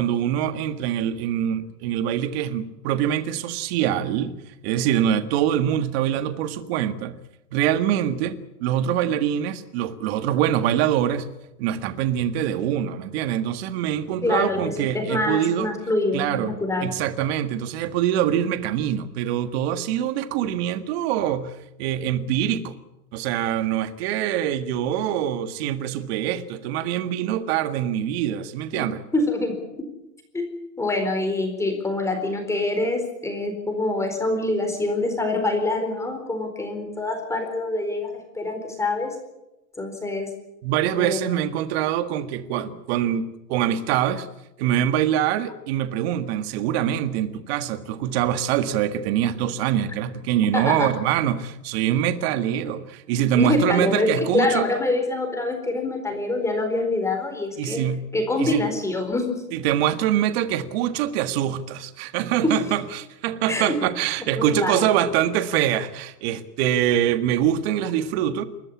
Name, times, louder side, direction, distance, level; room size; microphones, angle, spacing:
voice 1, 0.0-4.3 4.6-7.2 7.5-11.3 11.6-15.7 16.1-16.5 16.8-21.5 21.8-22.7 23.1-29.0 40.6-44.3 44.6-54.7 57.6-58.0 58.4-58.7 59.5-68.4, right 10 dB, 40° right, 1.8 m, -24 dB
voice 2, 14.2-14.6 14.9-16.9 28.7-28.8 29.1-29.5 30.3-30.4 30.8-39.1 39.8-40.3 41.0-41.5 50.5-50.9 53.3-57.8 58.1-59.4 62.4-62.6 63.5-63.7 64.3-64.8, left 2 dB, 5° left, 4.3 m, -25 dB
29.0 x 14.0 x 8.6 m
hypercardioid pair, 150°, 48 cm